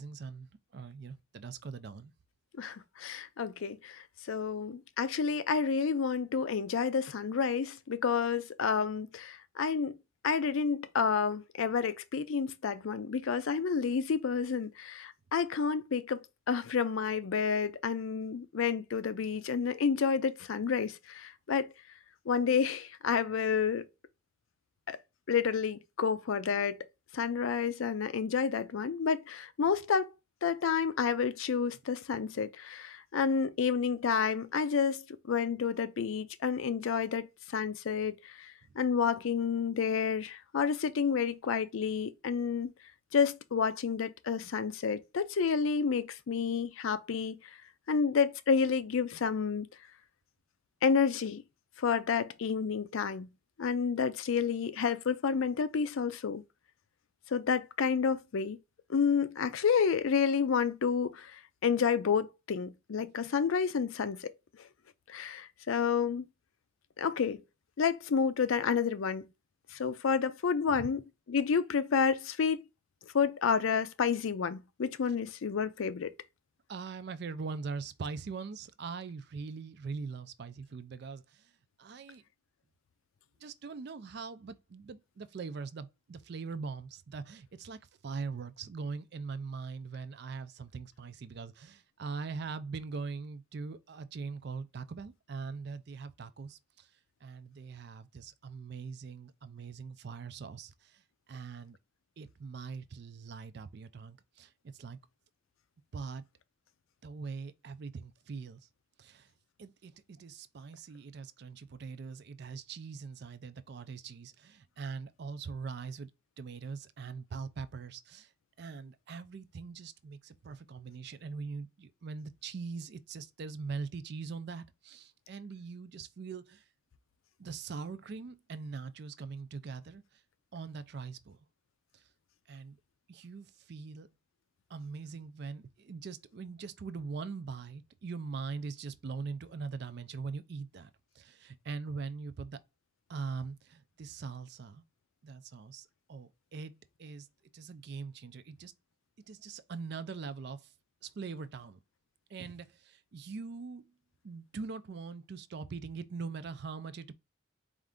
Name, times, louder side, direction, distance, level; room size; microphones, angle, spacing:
voice 1, 0.0-2.1 32.1-32.5 70.7-70.9 76.7-81.5 81.8-82.2 83.4-96.9 97.2-101.0 101.3-101.8 102.2-105.0 105.9-106.2 107.0-108.6 109.0-109.3 109.6-116.1 116.4-118.3 118.6-126.6 127.4-130.2 130.5-131.4 131.9-132.0 132.5-132.8 133.1-134.1 134.7-140.9 141.2-142.6 143.1-144.8 145.2-147.3 147.5-148.7 149.3-150.7 151.0-151.8 152.3-153.9 154.2-157.1, right 5 dB, 55° right, 0.4 m, -42 dB
voice 2, 2.6-9.9 10.2-21.7 22.3-23.8 24.9-25.0 25.3-26.8 27.1-30.1 30.4-42.7 43.1-47.4 47.9-49.7 50.8-51.4 51.8-53.3 53.6-56.4 57.3-58.6 58.9-64.3 65.1-66.3 67.0-67.4 67.8-69.2 69.7-72.6 73.1-76.1, left 6 dB, 75° left, 0.4 m, -30 dB
4.3 x 2.5 x 3.6 m
head